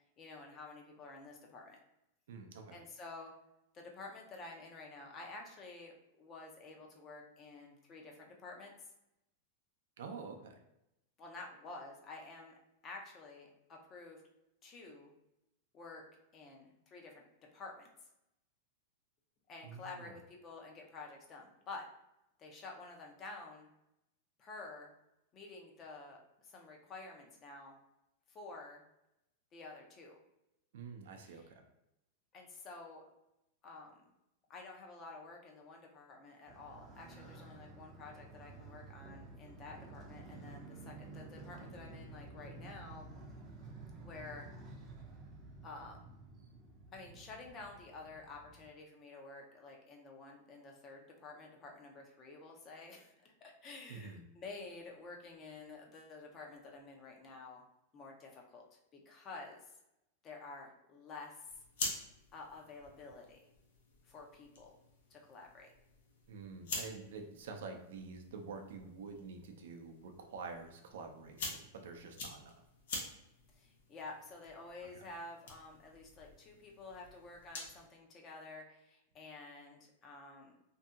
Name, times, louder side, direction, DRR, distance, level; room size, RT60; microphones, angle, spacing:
voice 1, 0.2-1.8 2.7-3.3 3.7-8.8 11.2-12.6 12.8-14.2 14.6-15.1 15.7-16.0 16.3-17.3 17.5-17.9 19.5-21.9 22.4-23.7 24.4-24.9 25.3-27.8 28.3-28.8 29.5-30.2 31.2-31.4 32.3-33.1 33.6-34.1 34.5-43.1 44.0-44.5 45.6-46.2 46.9-57.6 57.9-58.6 58.9-59.6 60.2-61.5 62.3-63.5 64.0-64.8 65.1-65.7 73.5-80.6, left 3 dB, 30° left, 1 dB, 0.5 m, -50 dB
voice 2, 2.3-2.8 10.0-10.6 19.6-20.2 30.7-31.6 53.9-54.2 66.3-72.5 74.9-75.1, right 4 dB, 75° right, 5 dB, 0.4 m, -48 dB
Motorcycle, 36.5-48.7, right 3 dB, 25° right, 0.5 m, -52 dB
sound 1, 61.4-77.9, left 3 dB, 75° left, 0.8 m, -48 dB
2.7 x 2.7 x 2.3 m, 0.85 s
supercardioid pair, 140°, 0 cm